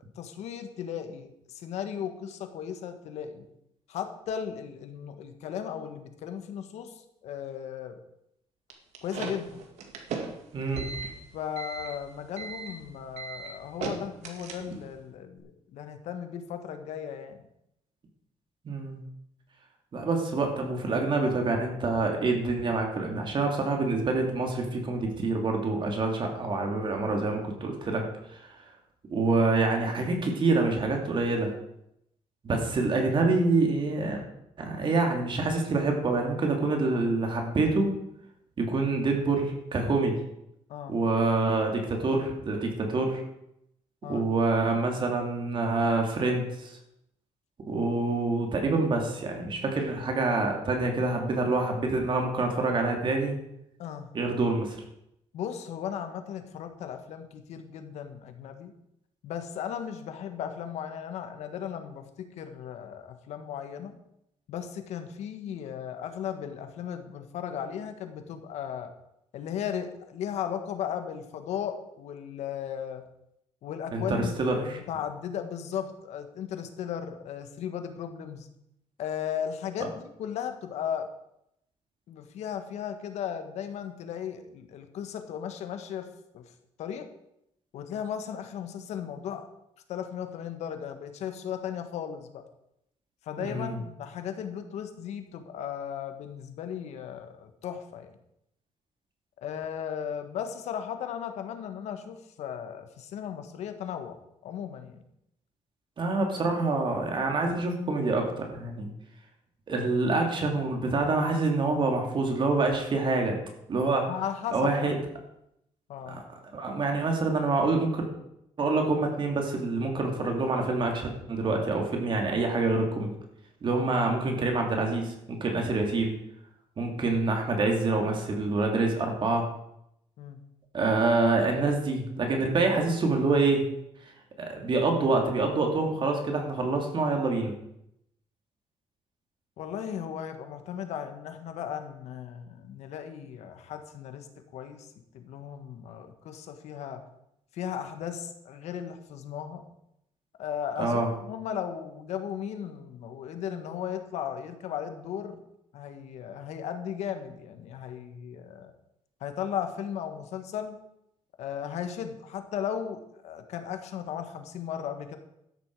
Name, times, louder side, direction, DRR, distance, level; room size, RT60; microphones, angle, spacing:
voice 1, 0.1-3.4 3.9-6.9 7.2-8.0 9.0-9.6 11.3-17.4 40.7-40.9 44.0-44.3 53.8-54.1 55.3-58.8 59.2-64.0 64.5-68.9 69.3-73.1 73.6-78.5 79.0-81.1 82.1-86.4 86.8-87.1 87.7-89.5 89.9-92.4 93.2-98.2 99.4-105.0 114.0-115.0 115.9-116.2 123.7-123.9 130.2-130.4 139.6-144.9 145.1-147.0 147.5-149.7 150.4-155.4 155.7-158.7 159.2-160.8 161.4-165.2, left 8 dB, 90° left, 7 dB, 1.5 m, -36 dB
sound 1, 8.7-15.0, right 5 dB, 90° right, 2.1 m, -37 dB
voice 2, 10.5-10.9 18.6-19.0 19.9-28.1 28.3-28.5 29.1-31.5 32.4-34.2 34.6-37.9 38.6-40.1 40.9-43.2 44.1-46.8 47.7-53.4 54.1-54.8 73.9-74.8 79.8-79.9 93.4-93.8 106.0-108.9 109.7-113.4 113.7-114.1 114.5-115.0 116.1-116.2 116.5-118.0 118.6-123.1 123.6-126.1 126.8-129.5 130.7-133.6 134.0-134.1 134.4-137.5 150.8-151.1, right 3 dB, 45° right, 2 dB, 2.9 m, -26 dB
13.0 x 10.5 x 4.8 m, 0.79 s
cardioid pair, 105°, 11 cm